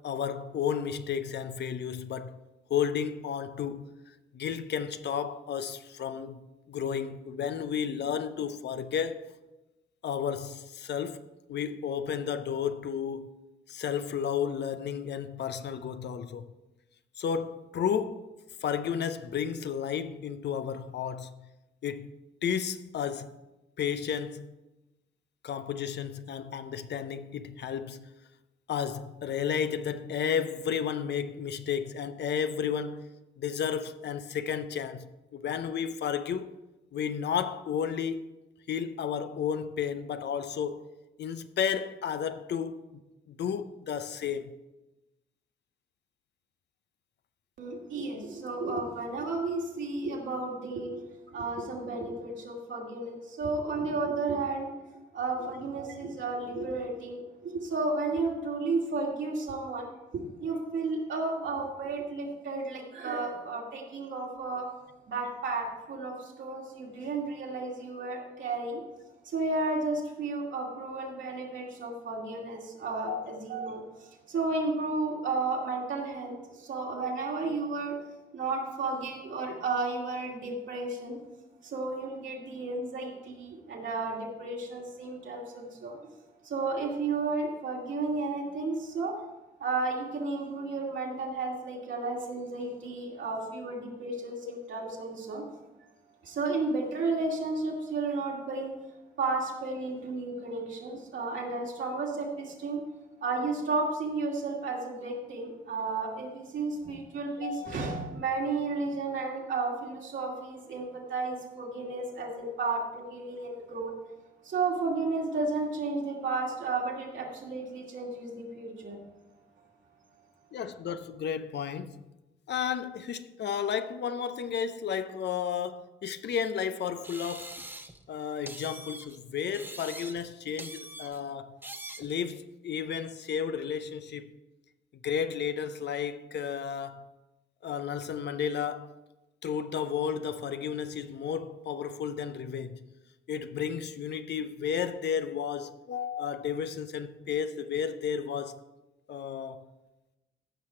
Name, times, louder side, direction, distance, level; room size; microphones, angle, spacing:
voice 1, 0.0-2.4 2.7-3.9 4.3-6.4 6.7-9.3 10.0-13.3 13.7-16.5 17.2-18.3 18.6-21.5 21.8-22.1 22.4-23.4 23.8-24.5 25.4-28.1 28.7-33.1 33.4-36.5 36.9-38.2 38.7-40.9 41.2-43.0 43.3-44.5 55.4-55.5 73.1-73.2 107.4-107.8 120.5-122.0 122.5-127.6 128.1-131.6 132.0-134.4 135.0-137.1 137.6-138.9 139.4-142.8 143.3-148.6 149.1-149.7, left 7 dB, 60° left, 0.6 m, -32 dB
voice 2, 47.6-51.0 51.3-54.7 55.1-64.7 65.1-68.8 69.2-77.9 78.3-81.2 81.6-86.0 86.4-89.2 89.6-95.4 96.2-98.7 99.2-102.8 103.2-113.9 114.4-119.0, right 3 dB, 70° right, 2.4 m, -33 dB
Squeaky Office Chair, 126.4-126.5 127.0-128.1 128.5-129.2 129.5-130.3 130.6-131.2 131.6-132.2, right 1 dB, 10° right, 1.0 m, -43 dB
15.0 x 5.8 x 4.5 m
supercardioid pair, 45°, 20 cm